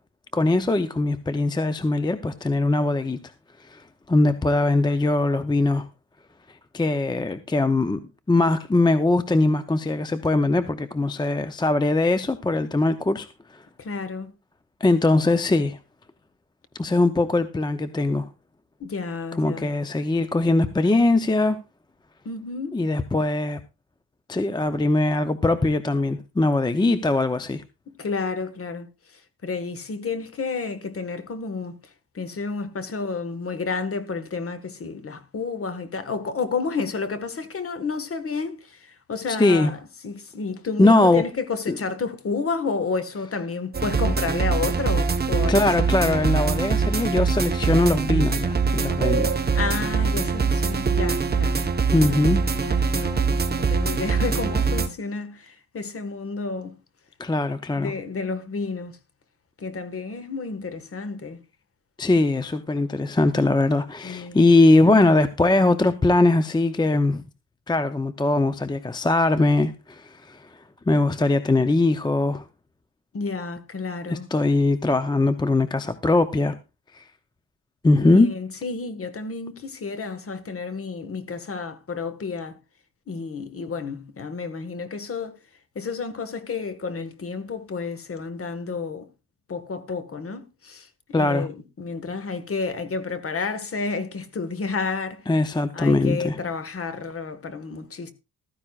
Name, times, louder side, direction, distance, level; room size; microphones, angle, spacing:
voice 1, 0.3-3.2 3.6-5.9 6.5-8.0 8.3-13.3 13.5-13.6 14.8-15.8 16.8-18.3 19.4-21.6 22.7-23.6 24.3-27.6 39.3-39.7 40.8-41.2 41.7-41.8 45.5-49.4 51.9-52.4 57.2-57.9 62.0-67.2 67.7-70.5 70.9-72.4 74.1-76.6 76.9-77.0 77.8-78.3 91.1-91.5 95.3-96.4, left 2 dB, 10° left, 0.6 m, -21 dB
voice 2, 13.8-14.3 18.8-19.7 22.2-22.8 27.9-45.9 49.5-51.7 52.5-56.8 57.7-59.0 59.6-61.4 64.0-64.4 73.1-74.3 77.9-82.6 83.1-85.4 85.7-89.1 89.5-95.3 95.7-98.1, left 4 dB, 40° left, 1.5 m, -31 dB
sound 1, 43.7-54.9, right 5 dB, 25° right, 1.0 m, -23 dB
14.5 x 13.5 x 2.4 m
cardioid pair, 120°, 36 cm